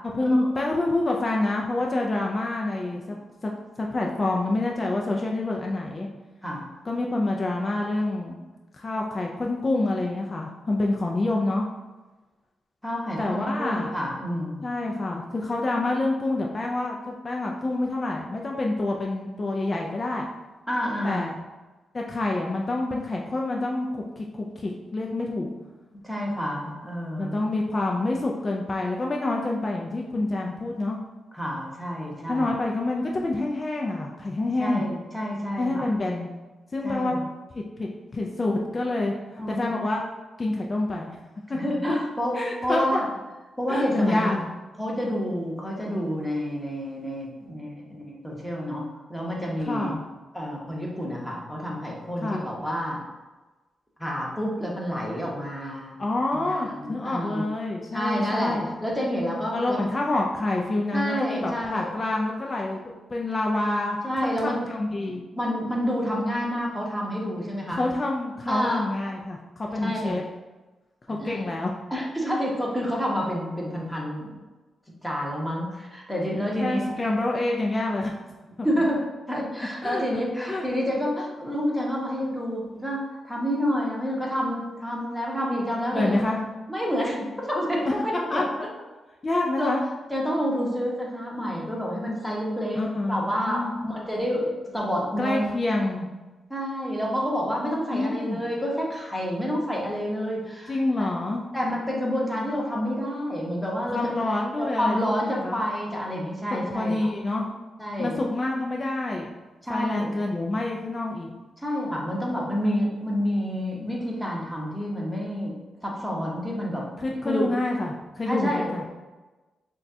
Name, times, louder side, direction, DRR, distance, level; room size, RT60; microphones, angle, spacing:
voice 1, 0.0-3.2 3.4-3.5 3.8-6.1 6.9-8.4 8.8-11.7 13.2-13.9 14.6-20.3 21.0-21.4 21.9-25.5 27.2-31.0 32.3-34.9 35.6-36.3 36.7-37.2 37.5-39.1 39.5-40.0 40.4-41.1 42.3-43.1 43.7-44.5 49.6-50.0 52.2-52.4 56.0-58.7 59.5-62.8 63.1-65.2 67.7-70.2 71.1-71.7 76.6-78.2 78.6-78.7 79.8-80.0 80.5-80.6 85.9-86.4 88.1-88.4 89.2-89.8 92.8-93.7 95.2-96.1 97.9-98.4 100.7-101.4 103.9-105.6 106.5-107.5 108.0-109.3 109.7-111.3 117.0-118.9, left 2 dB, 30° left, -1 dB, 0.4 m, -27 dB
voice 2, 12.8-14.6 20.7-21.3 26.0-27.4 31.3-32.6 34.6-35.8 36.8-37.2 39.4-39.7 41.5-43.1 43.6-44.3 44.8-50.0 50.3-53.0 54.0-56.0 56.3-57.5 57.9-59.8 60.9-61.9 64.0-64.6 65.4-67.8 68.5-68.9 69.8-70.2 71.1-71.4 71.9-74.3 75.0-76.8 78.6-79.0 79.3-86.1 86.7-88.4 89.6-89.7 90.1-95.4 96.5-101.1 101.5-104.0 104.6-107.1 107.8-108.2 109.6-110.1 111.6-115.5 115.8-116.9 117.2-117.5 118.3-118.7, equal, 5° left, -4 dB, 1.1 m, -29 dB
6.2 x 2.3 x 2.7 m, 1.2 s
cardioid pair, 90°, 0 cm